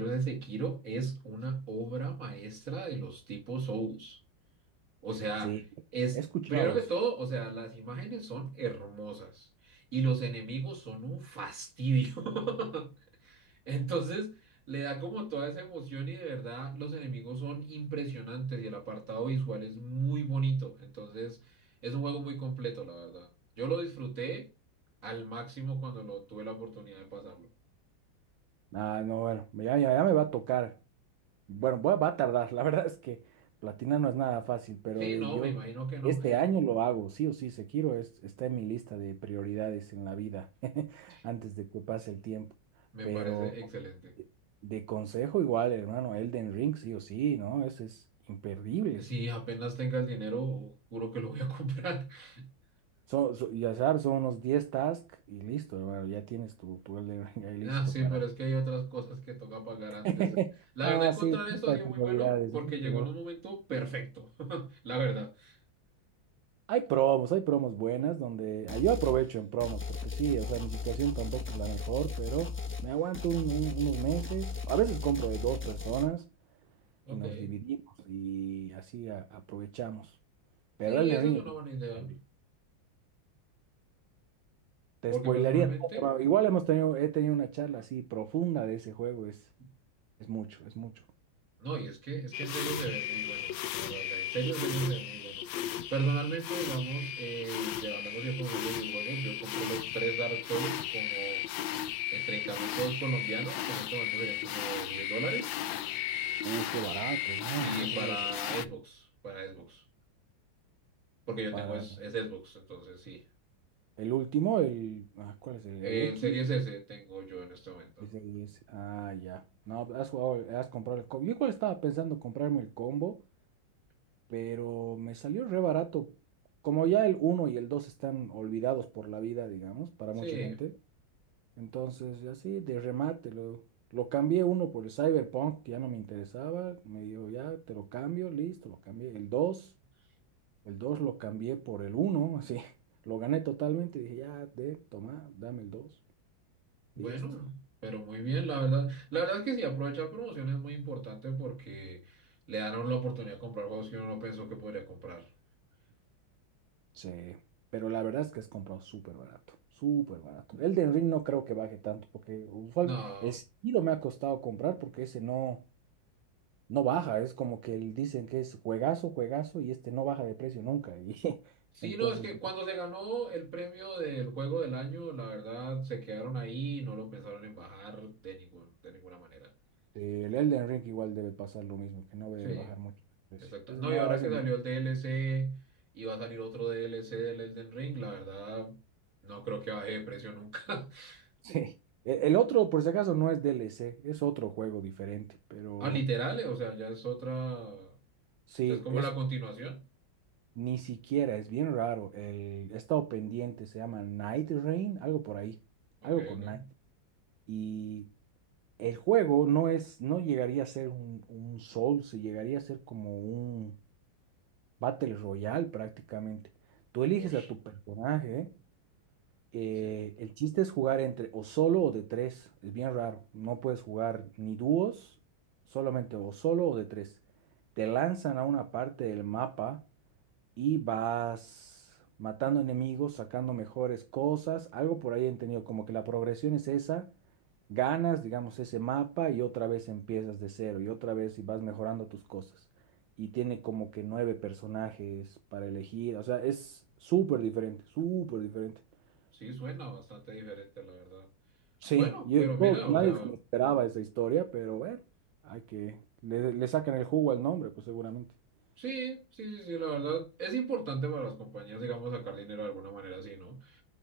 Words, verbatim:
de Sekiro es una obra maestra de los tipos Souls. O sea, Sí, he es primero escuchado que eso. todo, o sea, las imágenes son hermosas y los enemigos son un fastidio. Entonces, le da como toda esa emoción y de verdad los enemigos son impresionantes y el apartado visual es muy bonito. Entonces, es un juego muy completo, la verdad. Yo lo disfruté al máximo cuando lo tuve la oportunidad de pasarlo. Ah, no, bueno, ya, ya, ya me va a tocar. Bueno, voy- va a tardar. La verdad es que Platina no es nada fácil, pero Sí, no, me yo imagino que no. este año lo hago, sí o sí. Sekiro es, está en mi lista de prioridades en la vida antes de que pase el tiempo. Me Pero parece excelente. de consejo igual, hermano, Elden Ring, sí o sí, ¿no? Ese es imperdible. Si apenas tenga el dinero, juro que lo voy a comprar. Son, son- ya sabes, son unos diez tasks y listo, hermano, ya tienes tu, tu Elden Ring ahí Ah, listo sí, pero para... es que hay otras cosas que toca pagar antes. La verdad, Ah, sí, encontrar esto ha sido hay muy bueno prioridades, ¿no? porque llegó en un Pero momento perfecto. La verdad. hay promos, hay promos buenas donde ah, yo aprovecho en promos porque sí, o sea, mi situación tampoco es la mejor, pero me aguanto un- un- unos meses. A veces compro de dos personas y Ok. nos dividimos y así a- aprovechamos. Pero Sí, Elden eso es Ring es una buena idea. increíble. Te Porque spoilearía todo, personalmente, pero igual hemos tenido, he tenido una charla así profunda de ese juego, es, es mucho, es mucho. no, y es que, es que en serio se ve muy bueno. La verdad, en serio, en serio se ve muy bueno. Personalmente, digamos, eh, ya hablando de juegos de videojuegos, yo compré los tres Dark Souls como en treinta mil pesos colombianos, que en este momento serían como diez dólares, Uh, qué barato, no, y no sabes. para Xbox, para Xbox. Porque yo tengo Para es, es Xbox, entonces sí. el último, el, ah, ¿cuál es el, el El X? Series S tengo yo en este momento. Ese es, ah, ya. No, has jugado, has comprado el combo. Yo igual estaba pensando comprarme el combo, pero me salió re barato. Como ya el uno y el dos están olvidados por la vida, digamos, para mucha Sí, gente. Entonces, así, de remate, lo, lo cambié uno por el Cyberpunk, que ya no me interesaba. Me dijo, ya, te lo cambio, listo, lo cambié. El dos el dos lo cambié por el uno así. Lo gané totalmente. Dije, ya, de, toma, dame el dos. Listo. bueno, pero muy bien, la verdad. La verdad es que sí, aprovechar promociones es muy importante porque le dan a uno la oportunidad de comprar juegos que uno no pensó que podría comprar. Sí, pero la verdad es que es comprado súper barato, súper barato. El de Ring no creo que baje tanto, porque usual el No, estilo me ha costado comprar porque ese no, no baja, es como que el- dicen que es juegazo, juegazo y este no baja de precio nunca. Y sí, no, es entonces, que cuando se ganó el premio del juego del año, la verdad se quedaron ahí y no lo pensaron en bajar de ningún, de ninguna manera. eh, el Elden Ring igual debe pasar lo mismo, que no debe bajar Sí, mucho de precio. exacto. Entonces, No, y no, ahora que ese salió el D L C y va a salir otro D L C del Elden Ring, la verdad no creo que baje de precio nunca. sí. E- El otro, por si acaso, no es D L C, es otro juego diferente, Ah, pero literal, eh, o sea, ya es otra, o sea, es sí, como la es continuación. ni siquiera, es bien raro. El, he estado pendiente, se llama Night Rain, algo por ahí, Ok, algo con Night. ok. Y el juego no es, no llegaría a ser un, un Souls, llegaría a ser como un Battle Royale prácticamente. Tú eliges a Ush, tu personaje, sí. eh, el chiste es jugar entre o solo o de tres, es bien raro. No puedes jugar ni dúos, solamente o solo o de tres. Te lanzan a una parte del mapa y vas matando enemigos, sacando mejores cosas, algo por ahí he entendido, como que la progresión es esa, ganas, digamos, ese mapa y otra vez empiezas de cero y otra vez y vas mejorando tus cosas. Y tiene como que nueve personajes para elegir, o sea, es súper diferente, súper diferente. Sí, suena bastante diferente, la verdad. Sí, Bueno, yo, pero yo- mira, o nadie se me sea, esperaba esa historia, pero bueno, hay que, le, le sacan el jugo al nombre, pues seguramente. sí, sí, sí, sí, la verdad, es importante para las compañías, digamos, sacar dinero de alguna manera así, ¿no?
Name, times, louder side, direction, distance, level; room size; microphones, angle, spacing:
voice 1, 0.0-4.2 5.0-5.5 5.9-6.2 6.5-12.9 13.2-21.6 21.8-23.3 23.6-24.5 25.0-27.5 35.0-36.3 41.1-41.2 42.9-44.1 49.0-52.5 57.6-60.3 60.8-65.6 77.1-77.5 80.9-82.2 85.1-86.1 91.6-101.8 102.1-105.7 107.6-109.8 111.3-113.2 115.8-118.1 130.2-130.6 147.0-147.5 147.8-152.2 152.5-155.3 162.8-163.3 171.8-179.5 182.4-182.7 183.4-185.6 185.9-188.8 189.2-191.3 195.8-197.9 198.7-199.8 206.0-206.6 217.1-217.5 219.8-219.9 249.3-251.3 252.0-253.3 258.8-263.8, right 5 dB, 45° right, 2.5 m, -36 dB
voice 2, 6.1-6.8 28.7-30.8 31.5-33.2 33.6-35.6 36.0-42.5 43.0-43.5 44.6-49.1 53.1-55.0 55.3-58.2 60.0-60.5 60.8-63.1 66.7-72.5 72.8-76.2 77.1-77.8 78.0-80.1 80.8-81.4 81.9-82.1 85.0-89.5 90.2-90.9 106.4-108.2 108.5-108.6 111.5-111.8 114.0-116.4 118.0-123.2 124.3-126.1 126.6-130.7 131.6-133.6 133.9-139.7 140.7-142.7 143.1-145.9 147.0-147.2 156.9-157.4 157.7-159.4 159.8-163.0 163.2-165.6 166.7-171.4 171.8-172.3 180.0-182.9 183.3-184.4 191.4-191.7 192.1-196.0 198.5-199.1 200.6-205.6 206.0-206.6 207.5-208.1 208.8-213.7 214.8-216.4 216.9-218.5 219.5-225.1 225.7-227.1 227.8-229.8 230.6-237.1 237.7-242.6 243.2-248.8 251.8-255.0 255.4-258.3, right 11 dB, 75° right, 1.3 m, -32 dB
sound 1, 68.7-69.2 69.6-76.1, left 5 dB, 15° left, 0.4 m, -37 dB
sound 2, 92.3-108.7, left 12 dB, 75° left, 1.2 m, -35 dB
9.1 x 4.2 x 4.4 m
omnidirectional pair, 2.2 m